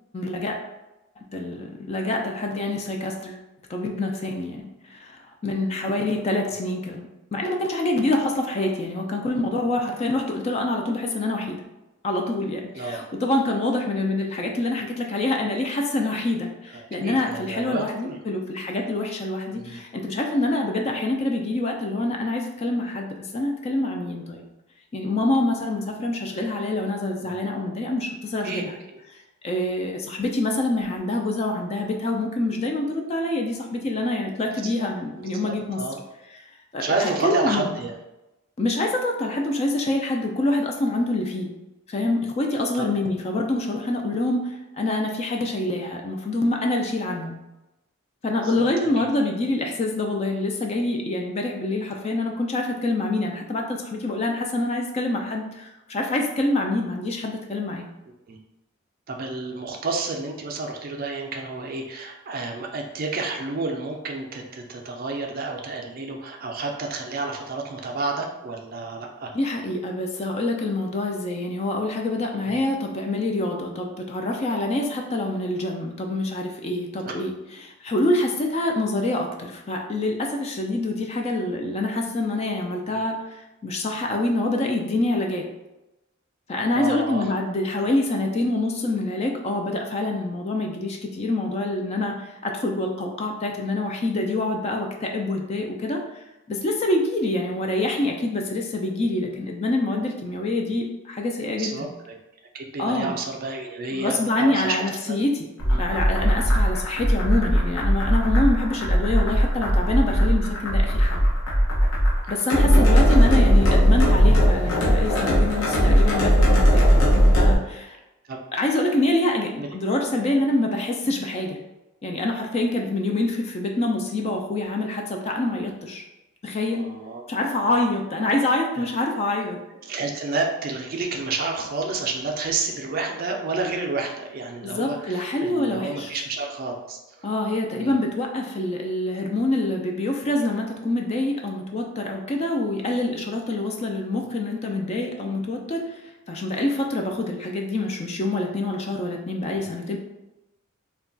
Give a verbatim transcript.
لجأت ل لجأت لحد يعني psychiatric طبيب نفساني يعني، من حوالي تلات سنين كده، مع إن ما كانش حاجة جديدة حاصلة في حياتي يعني، هو كان كل الموضوع هو حرفيًا رُحت قُلت له أنا على طول باحس إن أنا وحيدة، على طول يعني، آه. وطبعًا كان واضح من من الحاجات اللي أنا حكيت لك عليها أنا ليه حاسة إني وحيدة، لإن أكيد أنا في يعني الحلوة لوحدي، في ال في الحاجات الوحشة لوحدي، إمم. أنت مش عارف إن أنا بجد أحيانًا كده بييجي لي وقت اللي هو أنا أنا عايزة أتكلم مع حد، بس أنا هاتكلم مع مين طيب؟ يعني ماما مثلًا مسافرة مش هاشغلها عليَّ لو أنا ز زعلانة أو متضايقة مش هاتصل أشغلها، آآ صاحبتي مثلًا ما هي عندها جوزها وعندها بيتها وممكن مش دايمًا ترد عليَّ، دي صاحبتي اللي أنا يعني طلعت بيها من يوم ما جيت بالضبط مصر، آه، ف مش عايزة تضغطي على حد فهاتكلم يعني. مش عايزة أضغط على حد ومش عايزة أشيّل حد، وكل واحد أصلًا عنده اللي فيه، فاهم؟ إخواتي أصغر مني، فبرضه مش هاروح أنا أقول لهم أنا أنا في حاجة شايلاها، المفروض هم أنا اللي أشيل عنهم، فأنا بالضبط لغاية أكيد. النهارده بييجي لي الإحساس ده والله، يعني لسه جاي لي يعني امبارح بالليل حرفيًا أنا ما كنتش عارفة أتكلم مع مين، يعني حتى بعتّ لصاحبتي باقول لها أنا حاسة إن أنا عايزة أتكلم مع حد، مش عارفة عايزة أتكلم مع مين، ما عنديش حد أتكلم معاه. إمم، إمم. طب المُختص اللي أنتِ مثلًا رُحتِ له ده أيًا كان هو إيه، آمم ادّاكِ حلول ممكن ت ت ت تغيّر ده أو تقلله أو حتى تخلّيه على فترات متباعدة والّا لأ؟ دي حقيقة، بس هاقول لك الموضوع إزاي، يعني هو أول حاجة بدأ إمم. معايا طَب اعملي رياضة، طَب اتعرّفي على ناس حتى لو من الgym طَب مش عارف إيه، طَب إيه، حلول حسيتها نظرية أكتر، فللأسف الشديد ودي الحاجة ال اللي أنا حاسة إن أنا يعني عملتها مش صح أوي، إن هو بدأ يدّيني علاجات، فأنا عايزة أقول لك إن آه. بعد حوالي سنتين ونُص من العلاج، آه بدأ فعلًا الموضوع ما ييجيليش كتير، موضوع إن أنا أدخل جوّه القوقعة بتاعة إن أنا وحيدة دي وأقعد بقى واكتئب واتضايق وكده، بس لسه بييجي لي يعني هو ريّحني أكيد بس لسه بييجي لي، لكن إدمان المواد الكيميائية دي حاجة سيئة جدًا. بالضبط، أك أكيد بيبقى ليها آه، آثار بقى إيجابية غصب عني على على أوحش أسباب. نفسيتي، على أنا آسفة على صحتي عمومًا يعني أنا ما أنا عمومًا ما باحبش الأدوية والله حتى لو تعبانة باخلّي المسكن ده آخر حاجة. بس أنا حاسة دلوقتي إن أنا يعني أدمنت عليها فعلًا، بقى لي سنتين ونُص تقريبًا باخد مُهدئات، طب فعايزة أقول لك إن هي ليها أج من أضرار سلبية إن أنا ما باحسش بحاجة، يعني أنا حرفيًا كانت من يومين في في بيتنا مصيبة وأخويا عامل حادثة وبتاع، أنا ما عيطتش، تخيل! آه. مش عارفة أعيّط، أنا عايزة أعيّط مش عارفة أعيّط. تحسّي إنها بتلغي لِك المشاعر خالص عشان لا تحسّي بالوحدة ولا غير الوحدة، يعني اللي هو بالضبط، لا حلو اللي ولا هو ما فيش وِحِش. مشاعر خالص. آه، هي تقريبًا إمم. بتوقّف ال الهرمون اللي ب بيُفرز لمّا أنت تكون متضايق أو متوتر أو كده، ويقلل الإشارات اللي واصلة للمخ إن أنت متضايق أو متوتر، فعشان بقى لي فترة باخد الحاجات دي مش مش يوم ولا اتنين ولا شهر ولا اتنين بقى لي سنتين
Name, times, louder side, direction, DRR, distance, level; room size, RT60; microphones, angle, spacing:
voice 1, 0.1-0.6 1.3-3.4 3.7-11.6 12.0-24.4 24.9-28.8 29.4-35.8 36.7-37.8 38.6-41.5 41.9-47.4 48.2-57.9 69.3-77.3 77.6-85.5 86.5-101.9 102.8-103.2 103.9-105.5 105.7-111.2 112.3-116.9 117.4-118.0 118.5-121.6 122.0-126.0 126.4-126.9 127.3-129.6 134.6-136.2 137.2-146.0 146.3-150.0, left 2 dB, 30° left, 2 dB, 0.3 m, -26 dB
voice 2, 12.7-13.1 17.0-18.2 19.5-19.8 27.2-27.4 28.4-29.0 34.5-34.9 35.2-36.0 36.8-38.0 42.7-42.8 48.4-49.1 58.3-58.4 59.1-69.3 72.5-72.6 77.0-77.1 82.9-83.0 86.7-87.3 101.5-102.1 102.5-104.8 105.0-105.2 105.7-105.8 112.7-112.9 113.2-113.3 118.3-118.4 119.6-119.7 126.7-127.3 127.6-127.7 128.8-128.9 129.8-137.2 137.8-137.9 149.5-149.7, right 3 dB, 45° right, 2 dB, 0.4 m, -30 dB
sound 1, 105.6-117.6, equal, 90° left, 0.7 m, -18 dB
2.3 x 2.2 x 3.8 m, 0.97 s
head